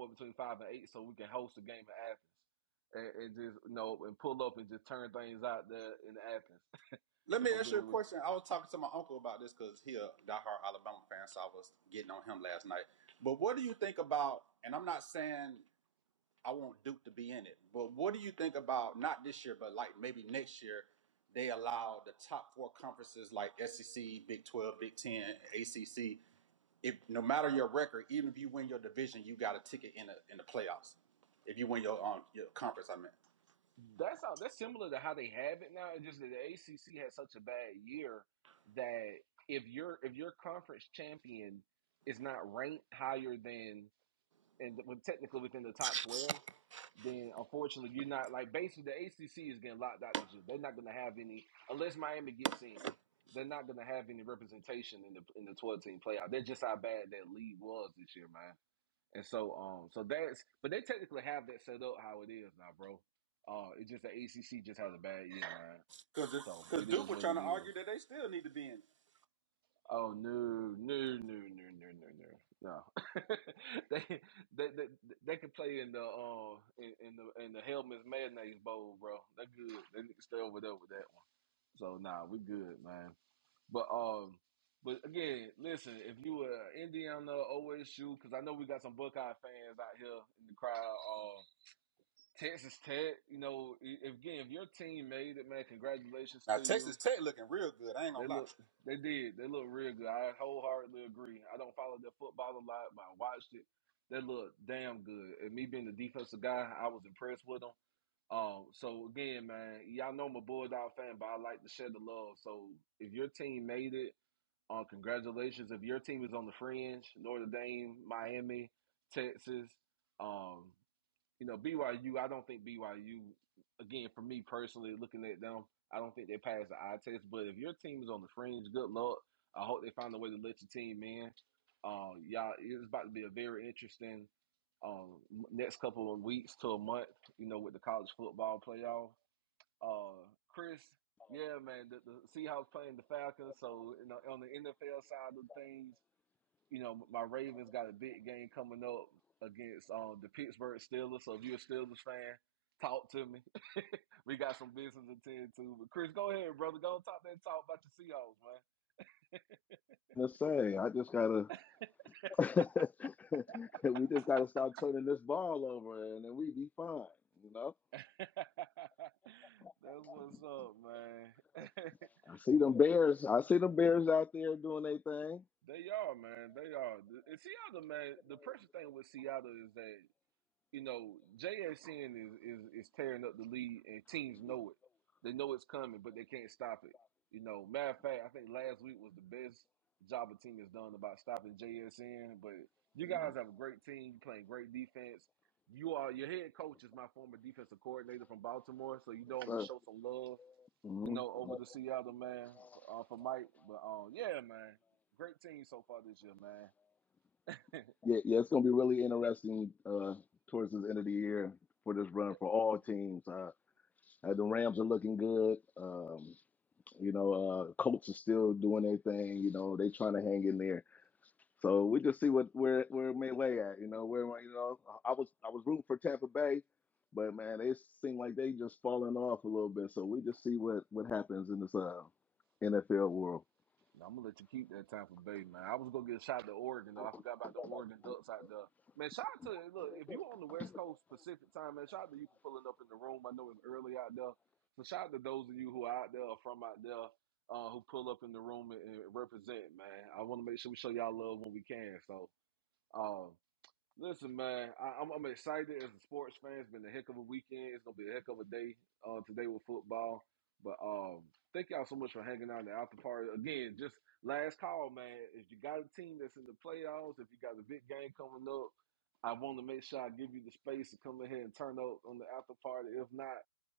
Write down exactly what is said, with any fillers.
between five and eight so we can host a game in Athens and, and just, you know, and pull up and just turn things out there in Athens. Let me ask you a question. I was talking to my uncle about this because he a diehard Alabama fan, so I was getting on him last night. But what do you think about, and I'm not saying I want Duke to be in it, but what do you think about, not this year, but like maybe next year, they allow the top four conferences like S E C, Big twelve, Big ten, A C C, if no matter your record, even if you win your division, you got a ticket in the in the playoffs. If you win your um your conference, I meant. That's how, that's similar to how they have it now. It's just that the A C C had such a bad year that if your if your conference champion is not ranked higher than, and technically within the top twelve, then unfortunately you're not, like, basically the A C C is getting locked out this year. They're not going to have any, unless Miami gets in, they're not going to have any representation in the in the twelve team playoff. That's just how bad that league was this year, man. And so um so that's, but they technically have that set up how it is now, bro. Uh, it's just the A C C just has a bad year, man. Because so Duke was trying to argue that they still need to be in it. Oh no, no, no, no, no, no, no, no. they, they, they, they can play in the uh in, in the in the Helmets Mayonnaise Bowl, bro. They're good. They need to stay over there with that one. So nah, we good, man. But um, but again, listen, if you were Indiana, O S U, because I know we got some Buckeye fans out here in the crowd. Uh, Texas Tech, you know, if, again, if your team made it, man, congratulations now, to Texas you. Tech looking real good. I ain't gonna they lie. Look, they did. They look real good. I wholeheartedly agree. I don't follow their football a lot, but I watched it. They look damn good. And me being the defensive guy, I was impressed with them. Um, so, again, man, y'all know I'm a Bulldog fan, but I like to share the love. So, if your team made it, uh, congratulations. If your team is on the fringe, Notre Dame, Miami, Texas, um, you know, B Y U, I don't think B Y U, again, for me personally, looking at them, I don't think they pass the eye test. But if your team is on the fringe, good luck. I hope they find a way to let your team in. Uh, y'all, it's about to be a very interesting um, next couple of weeks to a month, you know, with the college football playoff. Uh, Chris, yeah, man, the, the Seahawks playing the Falcons. So, you know, on the N F L side of things, you know, my Ravens got a big game coming up against um, the Pittsburgh Steelers. So if you're a Steelers fan, talk to me. We got some business to tend to. But Chris, go ahead, brother. Go and talk that talk about your Seahawks, man. Let's say I just gotta we just gotta stop turning this ball over and then we be fine, you know? That's what's up, man. I see them Bears. I see them Bears out there doing their thing. They are, man. They are. And Seattle, man, the pressure thing with Seattle is that, you know, J S N is, is, is tearing up the league, and teams know it. They know it's coming, but they can't stop it. You know, matter of fact, I think last week was the best job a team has done about stopping J S N. But you guys have a great team. You're playing great defense. You are your head coach is my former defensive coordinator from Baltimore, so you know I'm gonna show some love, mm-hmm. you know, over to Seattle, man, uh, for Mike. But uh, yeah, man. Great team so far this year, man. yeah, yeah, it's gonna be really interesting uh, towards the end of the year for this run for all teams. Uh, uh, the Rams are looking good. Um, you know, uh, Colts are still doing their thing. You know, they trying to hang in there. So we just see what where where it may lay at. You know, where you know I was I was rooting for Tampa Bay, but man, they seem like they just falling off a little bit. So we just see what what happens in this uh, N F L world. I'm gonna let you keep that Tampa Bay, man. I was gonna get a shot to Oregon, though. I forgot about the Oregon Ducks out there. Man, shout out to look, if you're on the West Coast Pacific time, man, shout out to you for pulling up in the room. I know it's early out there. So shout out to those of you who are out there or from out there uh, who pull up in the room and, and represent, man. I want to make sure we show y'all love when we can. So uh, listen, man, I, I'm, I'm excited as a sports fan. It's been a heck of a weekend. It's gonna be a heck of a day uh, today with football. But um, thank y'all so much for hanging out in the after party. Again, just last call, man. If you got a team that's in the playoffs, if you got a big game coming up, I want to make sure I give you the space to come ahead and turn up on the after party. If not,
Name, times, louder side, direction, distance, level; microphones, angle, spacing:
voice 1, 0.0-2.2 2.9-7.0 7.5-8.0 33.8-38.2 38.7-39.2 39.5-41.6 42.1-43.9 44.6-46.4 47.0-50.1 50.5-52.5 53.3-58.6 59.1-63.0 63.5-65.8 66.5-67.7 69.8-81.2 81.7-83.1 83.7-84.4 84.8-91.7 92.2-96.9 98.2-98.5 98.8-103.6 104.1-107.7 108.3-114.1 114.7-118.7 119.1-119.7 120.2-120.7 121.4-123.3 123.8-129.2 129.5-131.3 131.8-134.3 134.8-139.1 139.8-140.9 141.3-145.9 146.7-152.4 152.8-158.6 159.0-159.8 161.5-162.4 163.5-163.6 164.2-164.3 167.9-171.9 175.6-180.1 180.7-184.7 185.2-186.9 187.3-189.6 190.0-192.7 192.9-195.2 195.7-200.4 201.0-204.8 205.2-206.7 207.5-207.9 212.3-212.4 233.9-238.7 239.0-244.3 244.8-247.1 247.5-252.3 252.9-253.4 254.0-258.7 259.0-260.2 260.6-268.7 269.2-273.4, right 14 dB, 40° right, 3.8 m, -44 dB
voice 2, 7.3-12.9 13.2-15.6 16.4-20.8 21.3-26.2 26.8-30.9 31.5-33.1 45.8-46.4 46.7-47.1 50.1-50.2 52.4-53.0 53.3-53.4 66.1-68.8 96.5-98.4, right 8 dB, 60° right, 6.0 m, -40 dB
voice 3, 160.2-161.5 162.4-167.1 167.4-167.7 169.6-170.2 172.3-175.4 199.5-199.7 200.8-201.2 201.5-201.6 208.0-210.2 210.5-211.6 211.9-213.5 214.2-216.4 216.9-221.0 221.6-226.6 227.1-232.1 232.6-233.4 237.0-237.1 237.6-238.1 240.1-240.2 240.6-240.7, left 6 dB, 10° left, 2.0 m, -34 dB
hypercardioid pair, 145°, 18 cm